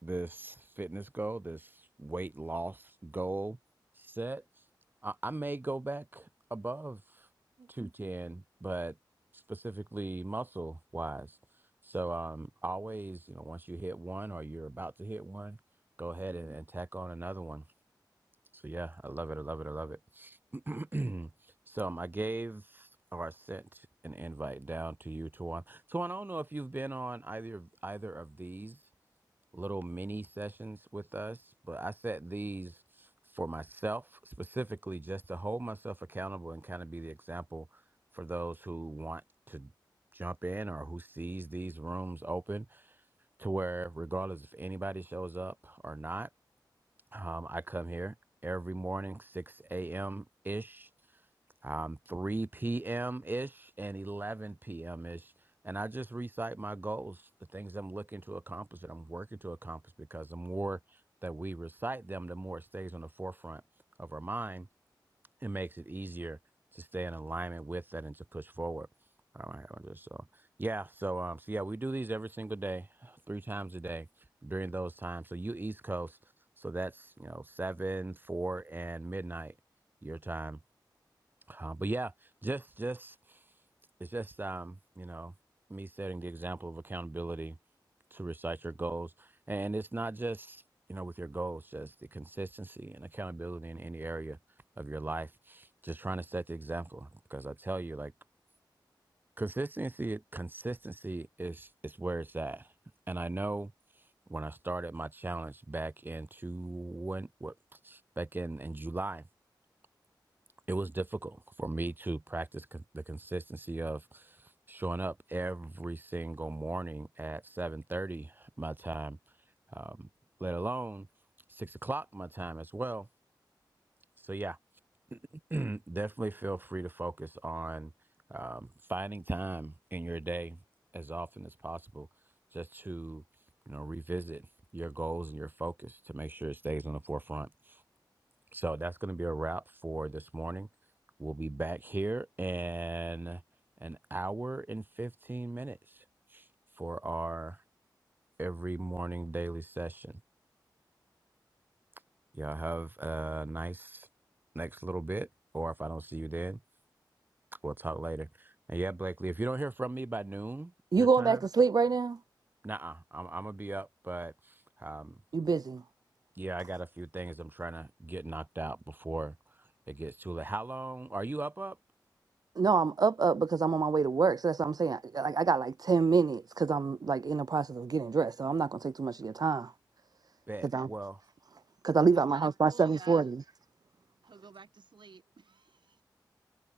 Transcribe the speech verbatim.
this fitness goal, this weight loss goal set, I, I may go back above two ten, but specifically muscle wise. So um, always, you know, once you hit one or you're about to hit one, go ahead and, and tack on another one. So yeah, I love it. I love it. I love it. So um, I gave or I sent an invite down to you, Tawan. So I don't know if you've been on either either of these little mini sessions with us, but I set these for myself specifically just to hold myself accountable and kind of be the example for those who want to jump in or who sees these rooms open, to where regardless if anybody shows up or not, um, I come here every morning, six a.m. ish, um, three p.m. ish, and eleven p.m. ish. And I just recite my goals, the things I'm looking to accomplish, that I'm working to accomplish, because the more that we recite them, the more it stays on the forefront of our mind. It makes it easier to stay in alignment with that and to push forward. All right. Just, so yeah. So, um, so yeah, we do these every single day, three times a day during those times. So you East Coast. So that's, you know, seven, four, and midnight your time. Uh, but yeah, just, just, it's just, um, you know, me setting the example of accountability to recite your goals. And it's not just, you know, with your goals, just the consistency and accountability in any area of your life. Just trying to set the example, because I tell you, like, consistency, consistency is, is where it's at. And I know when I started my challenge back into when, what, back in, in July, it was difficult for me to practice con- the consistency of showing up every single morning at seven thirty my time, um, let alone six o'clock my time as well. So yeah, definitely feel free to focus on um, finding time in your day as often as possible, just to, you know, revisit your goals and your focus to make sure it stays on the forefront. So that's going to be a wrap for this morning. We'll be back here in an hour and fifteen minutes for our every morning daily session. Y'all have a nice next little bit, or if I don't see you then, we'll talk later. And yeah, Blakely, if you don't hear from me by noon, You going back to sleep right now? Nuh-uh. I'm, I'm gonna be up, but um, you busy? Yeah, I got a few things I'm trying to get knocked out before it gets too late. How long are you up? Up? No, I'm up up because I'm on my way to work. So that's what I'm saying. Like I got like ten minutes because I'm like in the process of getting dressed. So I'm not gonna take too much of your time. Bet. Cause I'm, well, because I leave out my house by seven forty. He'll go back to sleep.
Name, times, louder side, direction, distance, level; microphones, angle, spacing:
voice 1, 0.0-3.6 3.9-4.4 5.0-7.3 7.7-9.0 9.3-11.4 11.8-15.6 16.0-17.6 18.5-28.8 29.5-37.8 38.1-39.7 40.1-43.0 43.4-46.3 47.1-48.1 48.4-50.9 51.6-55.3 55.6-63.6 64.0-64.7 65.4-66.4 66.7-68.9 69.3-74.0 74.4-76.2 76.6-79.5 80.0-80.6 81.5-83.4 84.0-85.3 85.7-87.6 88.1-90.6 90.9-94.4 94.8-98.1 99.4-102.7 103.1-104.0 104.3-109.2 110.7-119.2 119.7-120.1 120.4-121.1 121.5-123.1 124.2-124.6 125.1-125.2 125.5-127.9 128.3-130.6 130.9-132.1 132.5-133.2 133.7-134.5 134.7-137.8 138.5-140.7 141.2-143.4 143.8-146.0 146.3-146.5 146.7-147.6 148.4-150.2 152.3-154.1 154.5-155.3 155.5-156.6 157.6-160.7 161.0-161.4 162.6-165.2 166.3-171.8 180.5-181.2, right 2 dB, 25° right, 1.6 m, -38 dB
voice 2, 160.9-162.2 165.3-165.8 172.6-179.7 180.6-180.9 181.8-183.4, right 5 dB, 55° right, 0.5 m, -27 dB
voice 3, 182.1-183.3 184.2-186.0, right 5 dB, 75° right, 6.6 m, -52 dB
wide cardioid pair, 105°, 8 cm